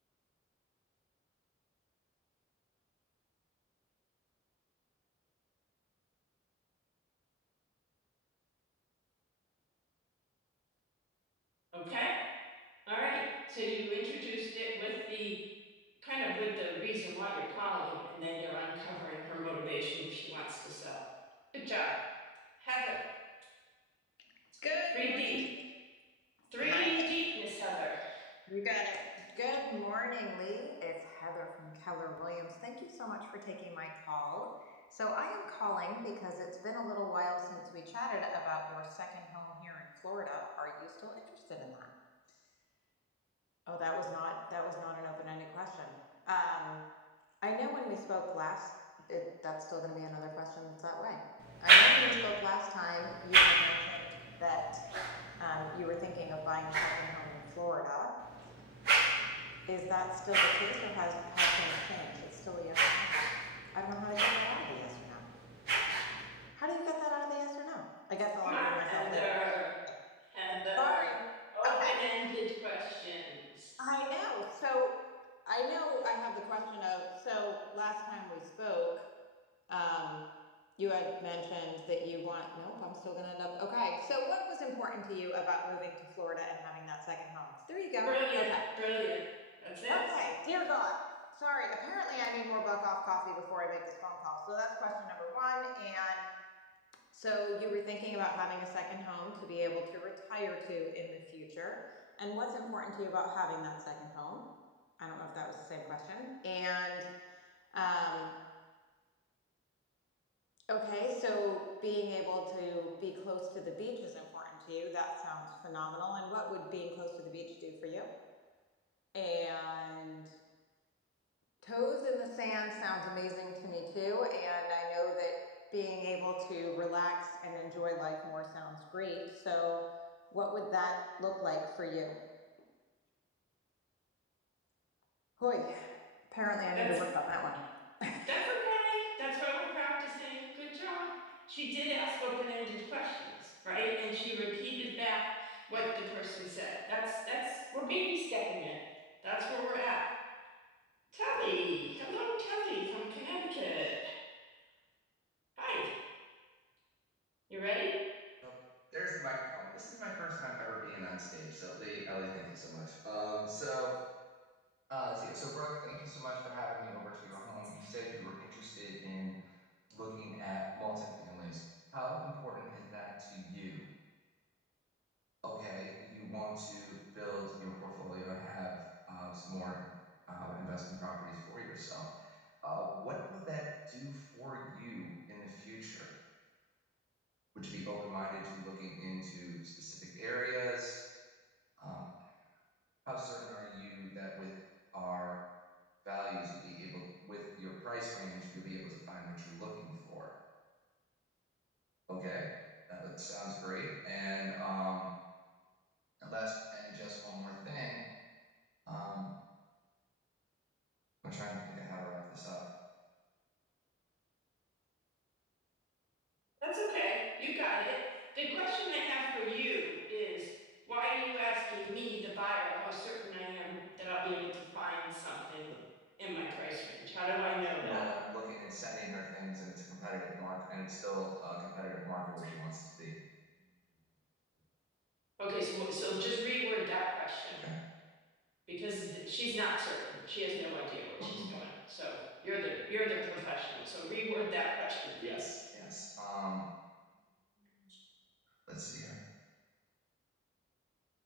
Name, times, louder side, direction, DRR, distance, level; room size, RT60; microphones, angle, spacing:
voice 1, 11.7-12.1 12.9-13.2 13.5-15.3 16.0-21.0 21.5-21.9 22.6-23.0 24.9-25.3 26.5-28.2 68.4-69.7 70.3-71.1 71.5-73.7 88.1-88.5 88.8-89.2 89.6-90.0 136.7-136.9 138.3-141.1 141.5-147.4 147.7-148.7 149.2-150.0 151.1-154.1 155.6-155.9 157.5-157.9 216.6-220.5 220.9-225.7 226.2-228.0 235.4-237.6 238.8-242.1 242.4-245.3, right 1 dB, 40° right, -7 dB, 1.2 m, -37 dB
voice 2, 24.6-25.4 26.6-27.0 28.5-34.5 34.9-41.9 43.7-46.0 46.3-46.8 47.4-48.7 49.1-51.2 51.6-54.1 54.4-54.9 55.4-58.1 59.7-63.1 63.7-65.2 66.6-67.8 68.1-69.3 70.8-71.2 71.6-71.9 73.8-74.9 75.5-78.9 79.7-80.2 80.8-88.1 88.4-88.6 89.9-90.9 91.4-96.3 97.2-101.8 102.2-104.4 105.0-107.1 107.7-108.3 110.7-118.1 119.1-120.2 121.6-125.3 125.7-127.2 127.4-129.8 130.3-132.2 135.4-136.0 136.3-137.6 138.0-138.3, left 3 dB, 85° left, 3 dB, 0.5 m, -37 dB
sound 1, 51.4-52.4 53.0-57.6 58.2-66.5, right 2 dB, 55° right, 0.4 m, -32 dB
voice 3, 158.9-163.9 164.9-169.6 169.9-171.6 171.9-173.8 175.4-179.9 180.3-186.1 187.5-191.0 191.8-192.0 193.1-194.5 194.9-195.4 196.0-200.3 202.1-202.5 202.9-205.1 206.2-208.0 208.9-209.3 211.2-212.6 227.8-233.2 237.6-237.8 241.2-241.5 245.2-246.7 248.7-249.2, right 1 dB, 75° right, -7 dB, 1.2 m, -43 dB
4.2 x 2.1 x 3.9 m, 1.3 s
head